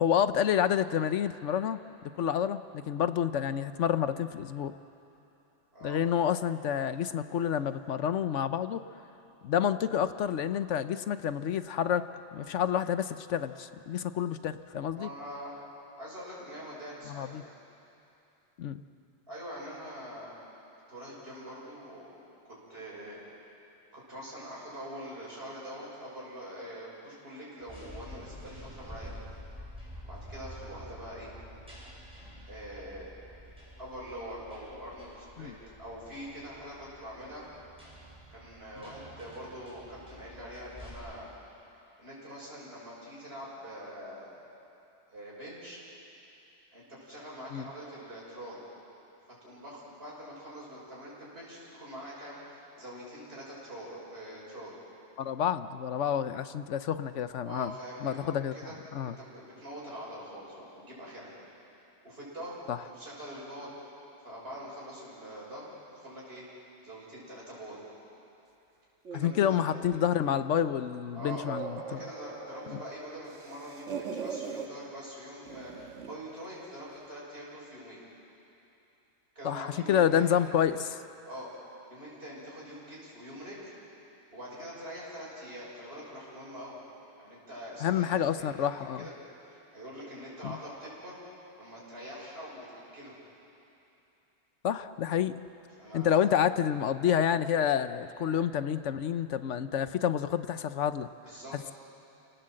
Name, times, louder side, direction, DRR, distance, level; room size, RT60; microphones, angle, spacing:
voice 1, 0.0-1.8 2.1-4.8 5.8-8.8 9.4-15.1 17.1-17.4 18.6-18.8 35.4-35.5 47.5-47.7 55.2-57.7 58.0-58.5 58.9-59.2 62.7-62.8 69.1-72.0 72.7-72.8 79.4-81.0 87.8-89.1 90.4-90.6 94.6-95.4 95.9-101.1 101.5-101.7, left 9 dB, 85° left, 12 dB, 1.1 m, -29 dB
voice 2, 15.0-15.5 16.0-17.4 19.3-20.3 20.9-22.2 22.4-23.4 23.9-29.2 30.1-31.3 32.5-33.1 33.8-35.5 35.8-37.5 38.3-41.3 42.0-44.3 45.1-45.8 46.7-48.6 49.4-54.7 57.5-58.2 58.5-58.7 59.0-61.3 62.0-63.7 64.2-66.4 66.8-67.8 69.1-69.6 71.1-78.0 79.3-80.4 81.3-81.5 81.9-83.7 84.3-86.8 87.2-88.1 88.4-88.7 88.9-89.1 89.4-91.2 91.6-93.2 95.8-96.3 101.2-101.7, equal, 55° right, -6 dB, 6.7 m, -44 dB
sound 1, 27.6-40.9, equal, 5° right, 7.7 m, -49 dB
sound 2, 69.0-70.8 71.2-72.9 73.2-74.7 75.5-76.2, right 5 dB, 80° right, 1.7 m, -41 dB
29.0 x 18.5 x 7.7 m, 2.9 s
omnidirectional pair, 1.2 m